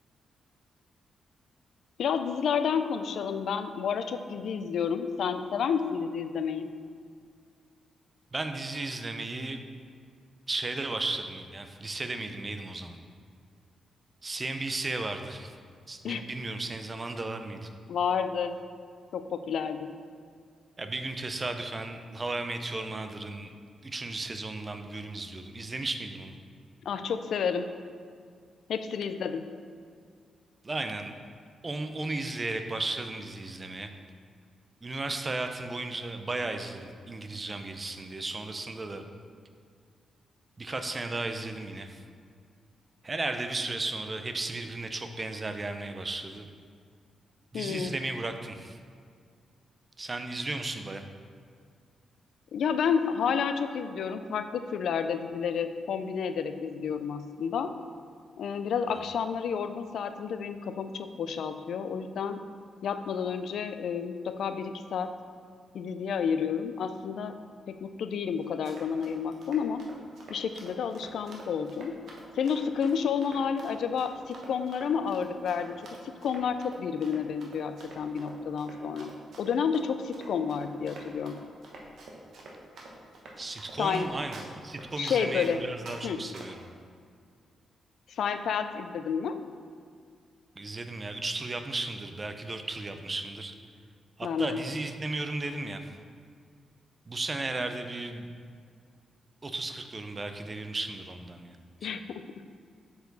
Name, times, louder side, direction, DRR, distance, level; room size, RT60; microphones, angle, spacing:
voice 1, 2.0-6.7 16.0-16.2 17.9-18.6 19.1-19.9 26.9-27.7 28.7-29.4 47.5-47.9 52.5-57.8 58.4-62.4 62.8-65.1 65.7-67.4 67.7-69.8 70.3-72.0 72.3-79.1 79.4-81.4 83.8-84.1 85.0-85.6 86.0-86.2 88.1-89.4 94.2-94.6 101.8-102.2, left 6 dB, 70° left, 9 dB, 0.3 m, -30 dB
voice 2, 8.3-9.6 10.5-13.0 14.2-15.6 15.9-17.7 20.8-23.5 23.8-26.4 30.6-31.1 31.6-33.9 34.8-39.0 40.6-42.0 43.0-46.5 47.5-48.8 50.0-51.0 58.9-59.0 83.4-86.8 90.6-93.5 94.2-95.9 97.1-98.3 99.4-101.6, right 2 dB, 25° right, 7 dB, 0.4 m, -35 dB
Run, 68.4-86.0 86.3-86.7, right 2 dB, 65° right, 1.0 m, -47 dB
6.7 x 4.5 x 3.9 m, 2.2 s
wide cardioid pair, 140°, 0 cm